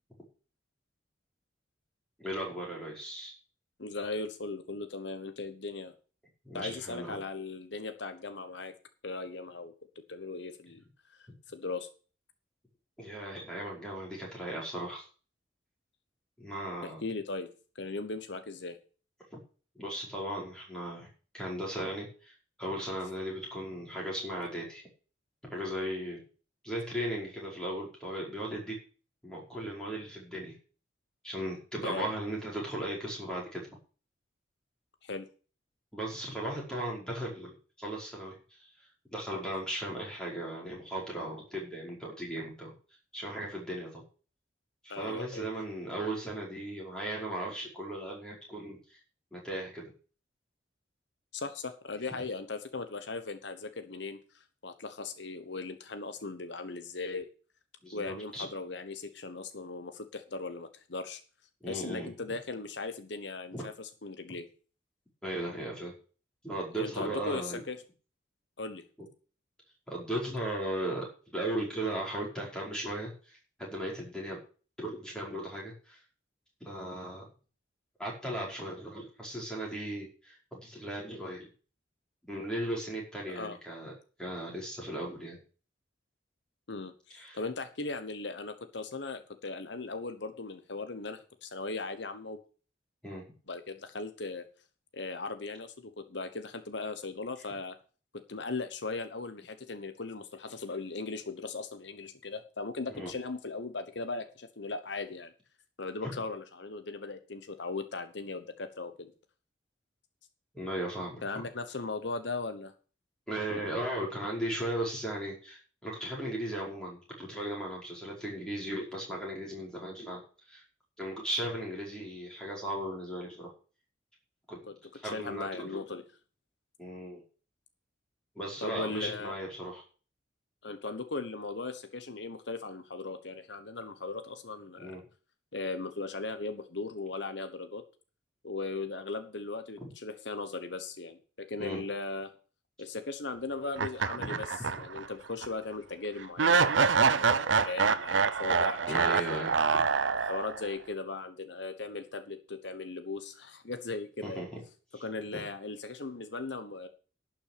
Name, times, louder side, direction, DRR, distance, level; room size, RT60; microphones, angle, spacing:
voice 1, 2.2-3.3 6.4-7.2 13.0-15.0 16.4-17.0 19.8-21.1 21.3-24.8 25.5-26.2 26.6-28.8 29.2-30.6 31.2-33.7 35.9-38.7 39.1-42.7 43.1-44.1 44.8-49.0 49.3-49.9 57.8-58.5 61.6-62.1 63.5-63.6 65.2-65.9 66.4-67.6 69.9-74.4 74.8-76.0 76.6-77.3 78.0-81.5 82.3-83.9 84.2-85.4 87.1-87.4 93.0-93.3 102.9-103.1 110.5-111.4 113.3-120.2 120.5-120.6 121.0-123.5 124.5-124.7 124.9-125.8 126.8-127.2 128.4-129.8 134.8-135.0 139.8-139.9 141.6-141.8 144.2-144.4 148.9-149.6 154.2-154.6 154.9-155.0 155.3-155.4, right 1 dB, 5° left, -3 dB, 5.3 m, -37 dB
voice 2, 3.8-5.9 6.5-8.7 9.0-9.7 10.1-10.8 11.1-11.9 16.8-17.5 17.7-18.8 31.8-32.1 35.0-35.3 44.9-45.4 51.3-57.3 57.9-61.2 61.7-64.5 66.8-67.8 68.6-68.8 83.3-83.6 86.7-92.4 93.5-94.4 94.9-97.8 98.1-105.3 105.8-109.1 111.2-112.7 124.7-124.8 125.0-126.0 128.6-129.3 130.6-135.0 135.5-137.8 138.4-142.3 142.8-149.5 150.1-154.4 155.0-156.9, left 3 dB, 70° left, 9 dB, 1.1 m, -38 dB
sound 1, 143.8-145.1 145.4-145.5 146.4-150.7, right 5 dB, 85° right, 0.8 m, -26 dB
11.5 x 6.2 x 8.5 m, 0.38 s
head